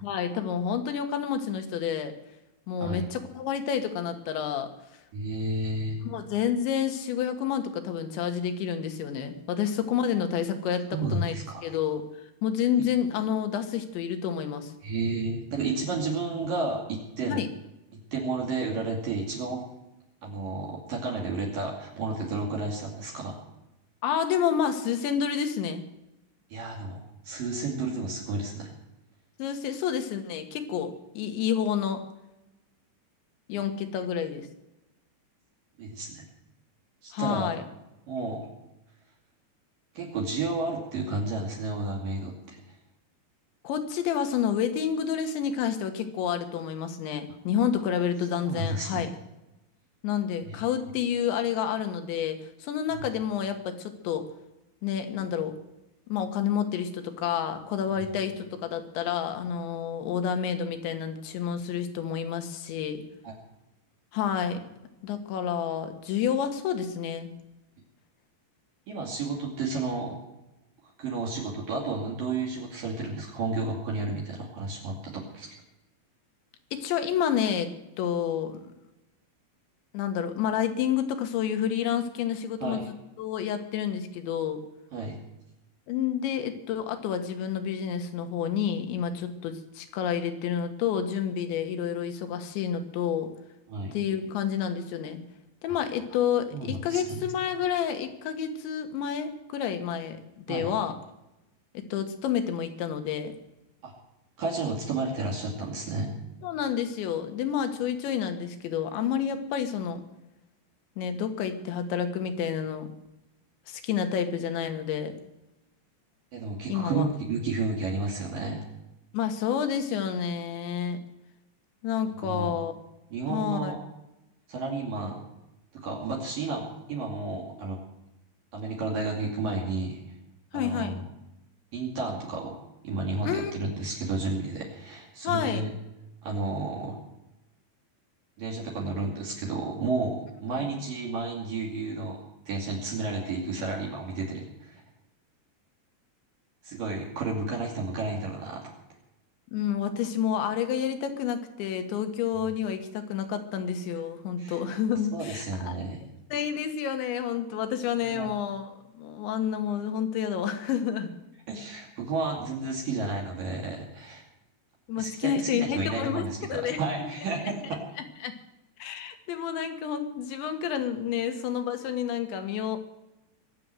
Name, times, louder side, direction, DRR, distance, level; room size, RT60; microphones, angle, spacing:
voice 1, 0.0-2.1 2.7-4.7 6.0-11.4 11.6-12.0 12.4-14.7 17.3-17.5 24.0-25.8 29.4-32.0 33.5-34.5 37.1-37.6 43.7-49.1 50.0-54.3 54.8-55.6 56.1-63.0 64.1-64.6 65.0-67.3 76.7-78.7 79.9-84.6 85.9-93.3 93.9-95.2 95.6-101.0 101.9-103.3 106.4-110.0 111.0-112.9 113.7-115.1 116.7-117.1 119.1-121.0 121.8-122.7 123.3-123.7 130.5-131.0 133.3-133.7 135.2-135.7 143.2-143.3 149.5-155.8 156.3-161.1 164.9-166.2 166.5-166.8 167.4-167.5 168.2-168.3 168.8-172.8, left 8 dB, 90° left, 7 dB, 3.7 m, -29 dB
voice 2, 5.1-6.0 10.9-11.4 12.7-12.8 14.8-17.4 17.9-19.6 20.2-23.4 26.5-28.7 35.8-36.3 37.0-37.5 38.1-38.5 40.0-42.6 48.4-49.0 50.5-50.6 52.9-53.0 57.9-58.1 63.2-63.3 68.9-70.2 71.0-75.5 82.6-82.9 84.9-85.2 93.7-93.9 95.7-95.8 96.5-97.2 100.5-100.7 103.8-103.9 104.4-106.1 116.3-118.6 122.2-122.5 123.1-123.8 124.5-125.2 125.7-127.8 128.5-130.0 130.5-131.0 131.7-132.6 132.8-135.7 136.2-137.0 138.4-142.2 142.5-144.8 146.6-148.7 154.4-154.6 155.1-156.0 158.0-158.3 161.5-164.2 165.0-167.8, right 3 dB, 55° right, -2 dB, 3.9 m, -32 dB
22.5 x 7.8 x 7.7 m, 0.94 s
omnidirectional pair, 5.1 m